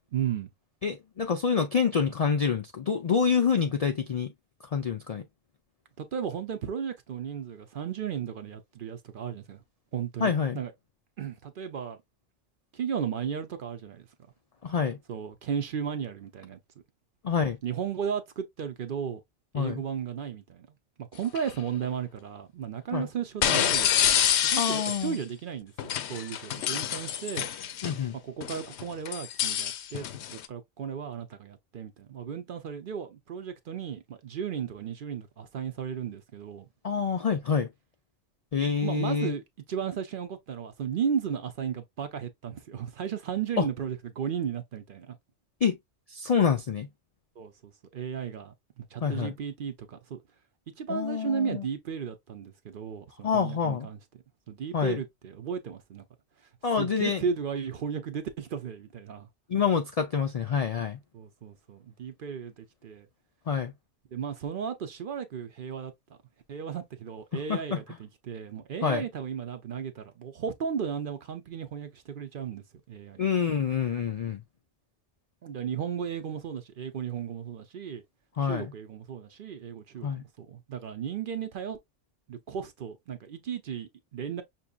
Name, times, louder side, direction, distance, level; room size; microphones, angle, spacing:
voice 1, 0.1-0.5 6.0-9.6 9.9-10.7 11.2-12.0 12.7-14.1 15.1-16.6 17.6-19.2 19.5-20.7 21.0-25.7 26.1-27.5 28.2-30.1 30.3-36.7 38.8-39.4 39.7-45.2 47.4-50.2 50.8-54.0 54.5-56.0 56.8-59.3 61.1-63.1 64.1-65.9 66.5-73.2 75.4-78.0 78.4-81.8 82.3-84.4, right 7 dB, 55° right, 0.7 m, -35 dB
voice 2, 0.8-4.3 4.7-5.2 10.2-10.6 14.6-15.0 17.2-17.6 19.5-19.8 22.9-23.1 24.6-25.2 27.8-28.2 36.8-37.7 38.5-39.3 43.6-43.7 45.6-45.8 46.1-46.9 49.0-49.3 50.9-51.6 53.2-53.9 54.7-55.0 56.6-57.2 59.5-61.0 63.5-63.7 67.5-67.8 68.8-69.0 73.2-74.4 78.4-78.7 80.0-80.2, left 6 dB, 55° left, 0.4 m, -27 dB
sound 1, 21.3-21.5 23.4-25.2 25.8-28.0 28.4-30.5, left 9 dB, 75° left, 0.8 m, -27 dB
5.9 x 2.7 x 2.3 m
omnidirectional pair, 1.2 m